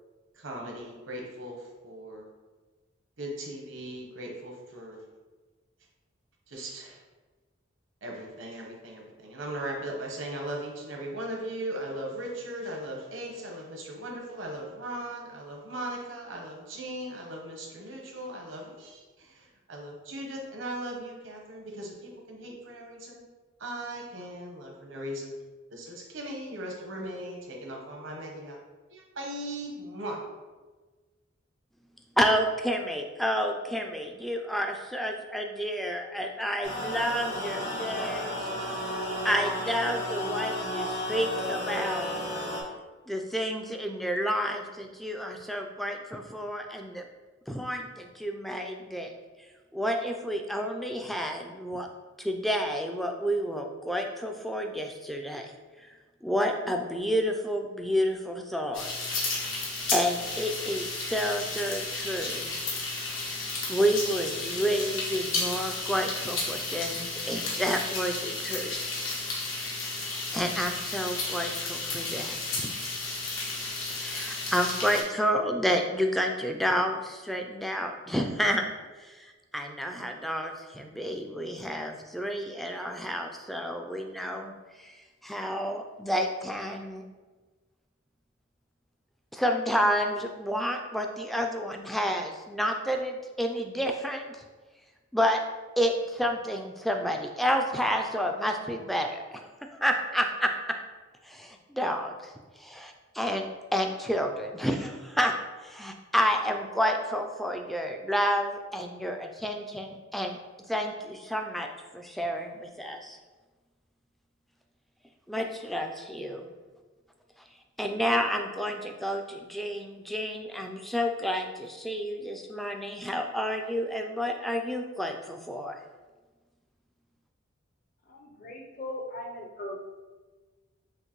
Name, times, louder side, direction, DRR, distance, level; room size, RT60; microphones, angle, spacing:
voice 1, 0.3-2.3 3.2-5.1 6.5-7.0 8.0-23.2 23.6-25.4 25.7-28.6 28.9-30.2, right 1 dB, 75° right, 0 dB, 0.9 m, -38 dB
voice 2, 32.2-38.4 39.2-42.1 43.1-47.0 47.5-49.1 49.7-51.9 52.2-55.5 56.2-59.1 59.9-62.6 62.8-62.9 63.7-68.9 69.9-72.7 73.9-78.6 79.1-85.0 85.2-87.0 89.3-94.4 95.1-95.4 95.8-99.4 99.7-100.5 101.2-102.3 102.6-105.3 105.6-110.4 110.7-111.7 111.9-113.2 115.3-116.4 117.8-125.8, equal, ahead, 3 dB, 0.3 m, -30 dB
sound 1, 36.6-42.6, left 1 dB, 60° left, 1.3 m, -33 dB
sound 2, 58.7-75.0, left 3 dB, 90° left, 1.2 m, -33 dB
voice 3, 128.1-129.8, left 1 dB, 45° left, 0 dB, 0.6 m, -39 dB
6.4 x 2.6 x 3.0 m, 1.3 s
head